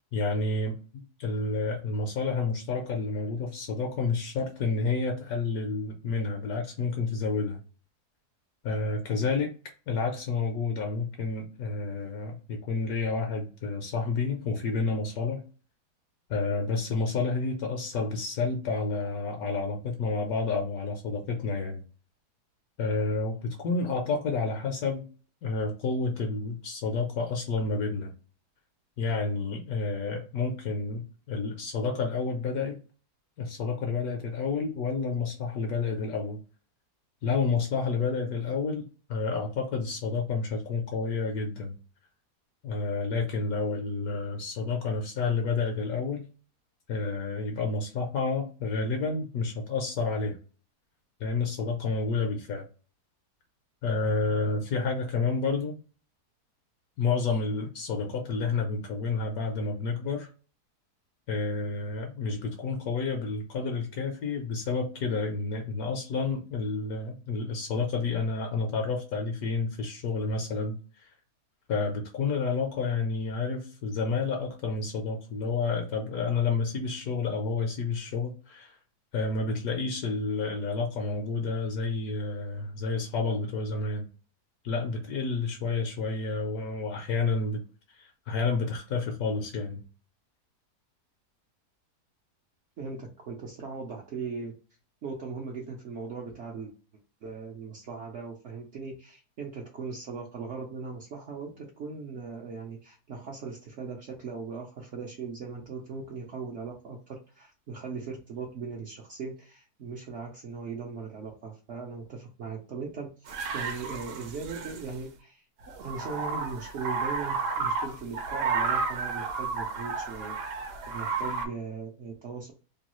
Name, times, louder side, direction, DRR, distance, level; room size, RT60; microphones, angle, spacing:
voice 1, 0.1-0.8 1.2-7.6 8.6-9.5 9.9-15.4 16.3-21.8 22.8-25.1 25.4-28.1 29.0-32.8 33.4-36.4 37.2-41.8 42.6-46.2 46.9-50.4 51.2-52.6 53.8-55.8 57.0-60.3 61.3-71.1 71.7-78.8 79.1-84.1 84.6-87.6 87.9-89.8, left 4 dB, 70° left, 2 dB, 1.0 m, -30 dB
voice 2, 92.8-94.5 95.0-96.7 97.2-115.4 115.8-120.4 120.9-122.5, right 5 dB, 60° right, -1 dB, 0.7 m, -39 dB
sound 1, 113.3-115.0 115.6-121.4, right 4 dB, 80° right, 1.2 m, -32 dB
3.0 x 2.3 x 3.0 m, 0.37 s
omnidirectional pair, 1.7 m